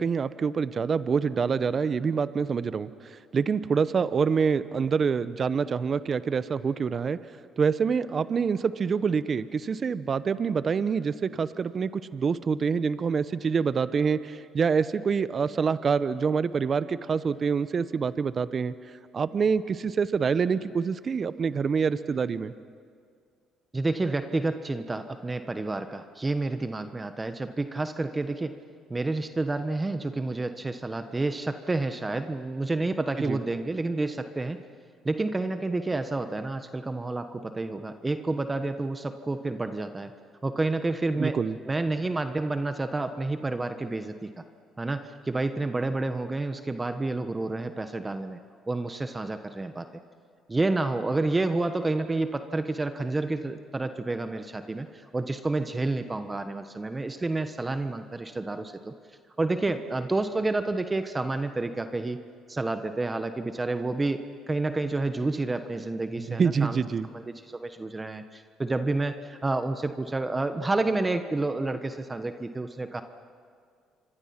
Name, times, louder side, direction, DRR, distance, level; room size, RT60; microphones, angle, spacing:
voice 1, 0.0-7.2 7.6-18.7 19.1-22.5 33.2-33.4 41.2-41.6 66.2-67.1, right 6 dB, 45° right, 14 dB, 0.9 m, -26 dB
voice 2, 23.7-28.5 28.9-34.6 35.0-40.1 40.4-41.4 41.7-44.3 44.8-48.4 48.7-49.9 50.5-54.9 55.1-58.9 59.4-62.2 62.5-64.2 64.5-66.8 67.1-73.0, right 2 dB, 20° right, 9 dB, 1.2 m, -29 dB
29.0 x 24.5 x 5.9 m, 2.1 s
supercardioid pair, 70°, 0 cm